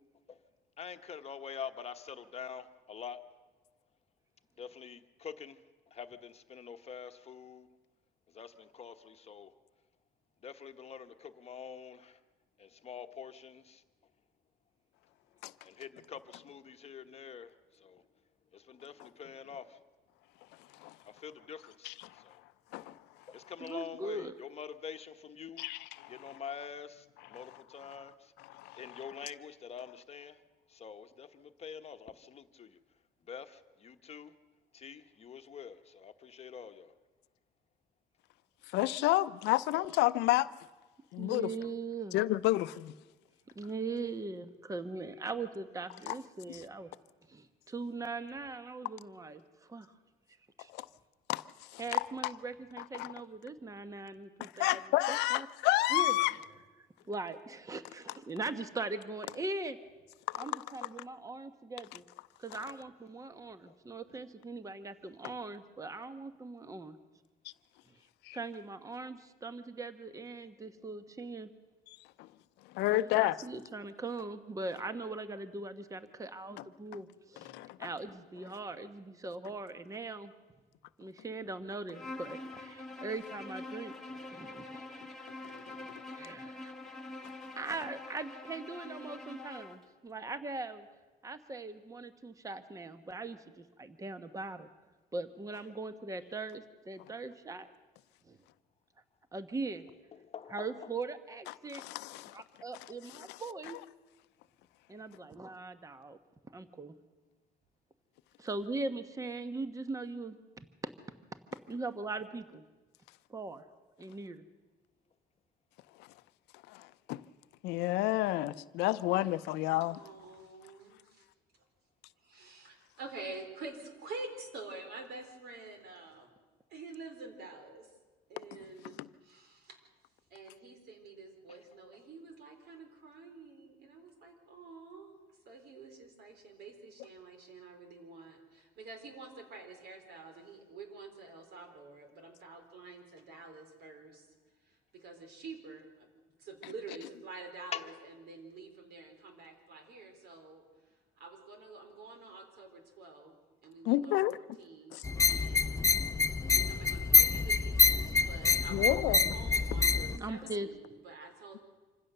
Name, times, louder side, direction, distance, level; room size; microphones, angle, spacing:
voice 1, 0.8-3.2 4.6-5.6 5.9-7.7 8.3-9.5 10.4-12.2 12.6-13.8 15.6-18.0 18.5-19.8 21.0-22.4 23.3-25.6 26.1-28.3 28.7-30.4 30.7-32.8 33.3-34.3 34.7-36.9 63.7-63.8 100.1-100.7 131.5-131.6 147.7-148.0, left 7 dB, 40° left, 1.1 m, -46 dB
voice 2, 23.6-24.4 41.2-42.2 43.5-46.9 47.3-49.4 49.7-49.9 50.6-50.7 51.8-54.8 55.1-55.5 55.9-56.1 57.1-59.8 60.4-62.0 62.4-67.0 68.3-71.5 72.9-77.5 77.8-80.3 81.0-85.0 86.1-86.7 87.6-90.9 91.2-94.7 95.1-97.7 98.3-98.4 99.3-99.9 100.5-101.8 102.3-103.8 104.9-106.2 106.5-106.9 108.4-110.9 111.7-112.6 113.3-113.6 114.0-114.4 160.1-160.7, right 3 dB, 20° right, 1.2 m, -40 dB
voice 3, 25.6-26.4 27.3-27.4 28.5-29.0 38.7-40.5 41.1-41.5 42.1-42.9 46.1-46.2 46.5-46.6 50.7-50.9 51.3-51.4 51.7-52.3 52.8-53.1 54.4-56.3 60.3-60.4 68.2-68.4 72.2-72.3 72.7-73.4 76.6-76.7 77.4-77.8 85.4-85.6 101.5-102.3 103.3-103.4 103.6-103.8 116.7-117.2 117.6-120.0 153.8-154.4 154.9-155.0 158.7-159.2, left 17 dB, 90° left, 0.6 m, -31 dB
Bowed string instrument, 81.9-89.8, left 2 dB, ahead, 2.0 m, -45 dB
voice 4, 119.7-121.2 122.2-126.3 126.7-127.9 128.3-129.8 130.3-135.1 135.5-144.3 144.9-146.1 146.4-150.6 151.2-153.3 153.6-155.0 155.2-155.9 156.6-161.6, right 3 dB, 70° right, 4.2 m, -48 dB
sound 1, 155.0-160.2, left 5 dB, 20° left, 0.7 m, -27 dB
26.0 x 16.0 x 6.8 m
cardioid pair, 110°, 17 cm